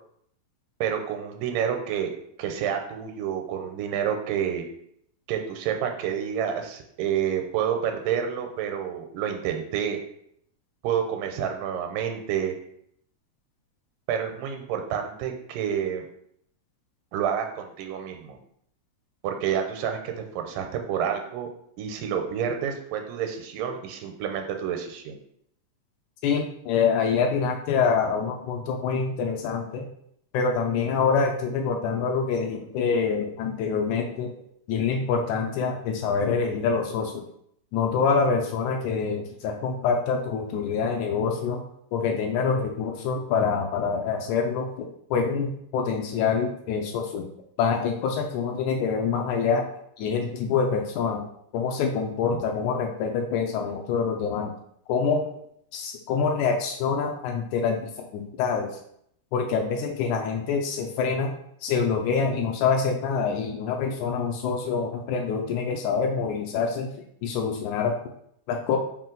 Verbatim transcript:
pero con un dinero que, que sea tuyo, con un dinero que, que tú sepas que digas, eh, puedo perderlo, pero lo intenté, puedo comenzar nuevamente, pero es muy importante que lo hagas contigo mismo, porque ya tú sabes que te esforzaste por algo y si lo pierdes fue tu decisión y simplemente tu decisión. Sí, eh, ahí atinaste a, a unos puntos muy interesantes, pero también ahora estoy recordando algo que dijiste anteriormente y es la importancia de saber elegir a los socios. No toda la persona que quizás comparta tu, tu idea de negocio o que tenga los recursos para, para hacerlo, pues un potencial eh, socio. Para que hay cosas que uno tiene que ver más allá y es el tipo de persona, cómo se comporta, cómo respeta el pensamiento de los demás, cómo, cómo reacciona ante las dificultades. Porque a veces que la gente se frena, se bloquea y no sabe hacer nada. Y una persona, un socio, un emprendedor tiene que saber movilizarse y solucionar las, co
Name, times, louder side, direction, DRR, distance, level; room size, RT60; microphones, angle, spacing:
voice 1, 0.8-2.1 2.4-4.7 5.3-10.0 10.8-12.5 14.1-16.1 17.1-18.4 19.2-21.5 21.8-25.2, right 8 dB, 90° right, 5 dB, 2.2 m, -29 dB
voice 2, 26.2-29.9 30.3-34.3 34.7-37.2 37.7-41.6 41.9-44.7 45.1-47.3 47.6-49.7 50.0-51.2 51.5-54.5 54.9-55.2 55.7-58.7 59.3-61.4 61.6-66.9 67.2-68.0 68.5-68.8, left 5 dB, 80° left, 2 dB, 1.8 m, -26 dB
4.9 x 2.9 x 3.7 m, 0.71 s
omnidirectional pair, 3.8 m